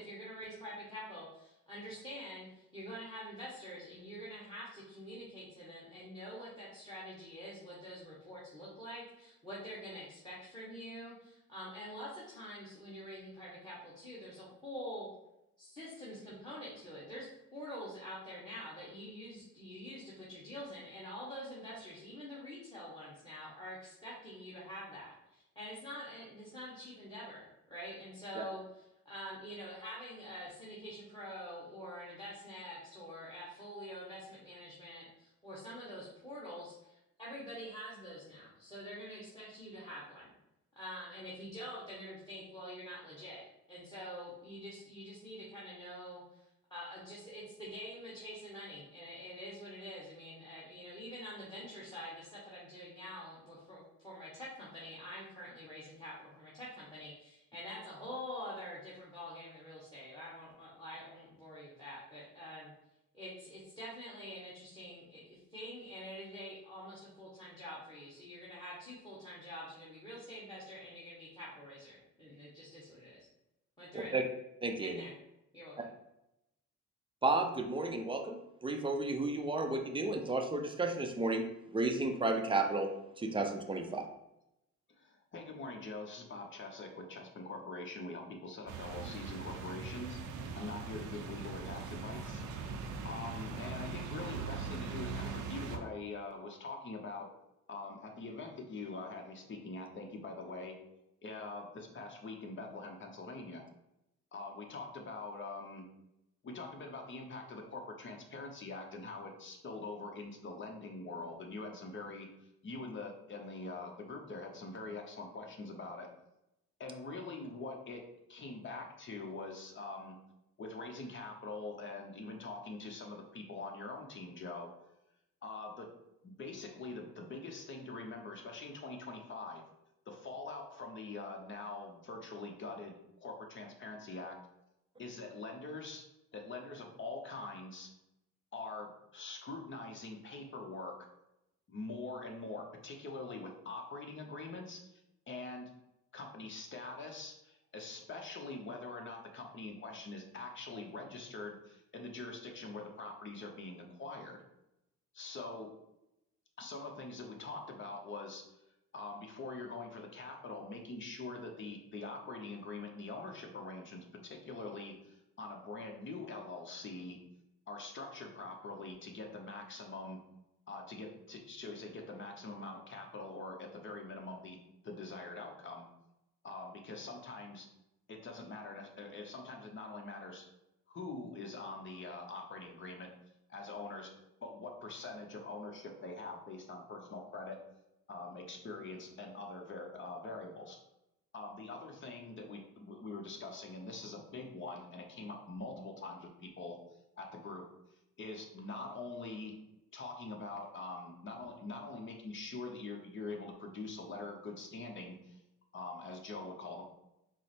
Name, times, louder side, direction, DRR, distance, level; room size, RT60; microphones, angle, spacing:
voice 1, 0.0-15.1 15.6-40.3 40.7-62.7 63.1-73.3 73.8-74.1 74.8-75.1 75.5-75.9, equal, 15° left, -7 dB, 1.4 m, -47 dB
voice 2, 74.6-75.0 77.2-81.4 81.7-82.9 83.2-84.0, right 2 dB, 15° right, 4 dB, 0.5 m, -33 dB
voice 3, 85.0-90.2 90.5-92.4 93.0-97.4 97.7-100.8 101.2-103.6 104.3-105.9 106.4-112.3 112.6-116.1 116.8-120.2 120.6-124.7 125.4-125.9 126.2-129.6 130.1-134.4 135.0-136.0 136.3-137.9 138.5-141.1 141.7-145.0 145.3-145.7 146.1-154.4 155.1-155.8 156.6-158.4 158.9-167.2 167.7-170.2 170.7-174.6 174.8-175.9 176.4-177.7 178.1-180.5 180.9-183.1 183.5-184.1 184.4-187.6 188.1-190.8 191.3-196.8 197.2-197.6 198.2-199.6 199.9-205.4 205.7-206.8, left 3 dB, 40° left, 2 dB, 0.9 m, -44 dB
sound 1, 88.7-95.8, right 4 dB, 80° right, 0.6 m, -41 dB
4.5 x 2.1 x 4.3 m, 0.87 s
cardioid pair, 90°, 30 cm